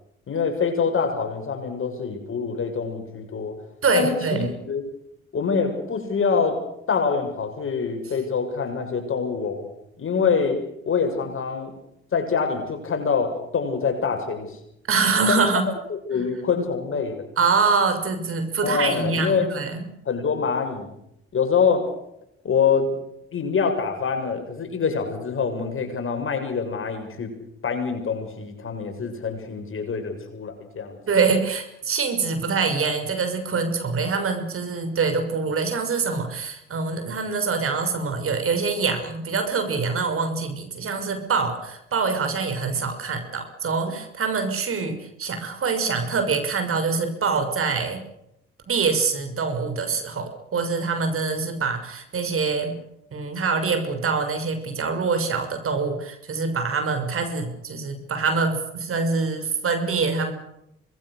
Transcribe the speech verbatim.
因为非洲大草原上面都是以哺乳类动物居多，但是其对对，实我们也不需要大老远跑去非洲看那些动物哦，因为我也常常在家里就看到动物在大迁徙，但是它是属于昆虫类的。哦，这这不太一呃，因样，为对。很多蚂蚁，有时候我饮料打翻了，可是一个小时之后，我们可以看到卖力的蚂蚁去搬运东西，它们也是成群结队的出来这样子。对，性质不太一样，这个是昆虫类，它们就是对都哺乳类，像是什么，嗯，我那他们那时候讲到什么，有有一些羊比较特别羊，但我忘记名字，像是豹，豹也好像也很少看到。之后他们去想会想特别看到，就是豹在猎食动物的时候，或是他们真的是把那些。嗯，它有猎捕到那些比较弱小的动物，就是把它们开始，就是把它们算是分裂，它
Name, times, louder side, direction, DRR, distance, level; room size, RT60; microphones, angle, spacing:
voice 1, 0.3-3.6 3.9-4.8 5.3-6.6 6.9-9.7 10.0-11.8 12.1-14.6 15.3-15.5 16.1-17.3 18.6-19.5 20.1-20.9 21.3-21.9 22.4-22.9 23.3-27.3 27.6-31.0, left 5 dB, 45° left, 5 dB, 6.8 m, -25 dB
voice 2, 3.8-4.5 14.9-15.7 17.4-19.8 31.1-48.0 48.7-52.7 53.1-60.3, right 4 dB, 45° right, 7 dB, 6.1 m, -24 dB
25.0 x 21.0 x 6.7 m, 0.79 s
figure-of-eight pair, 45°, 30 cm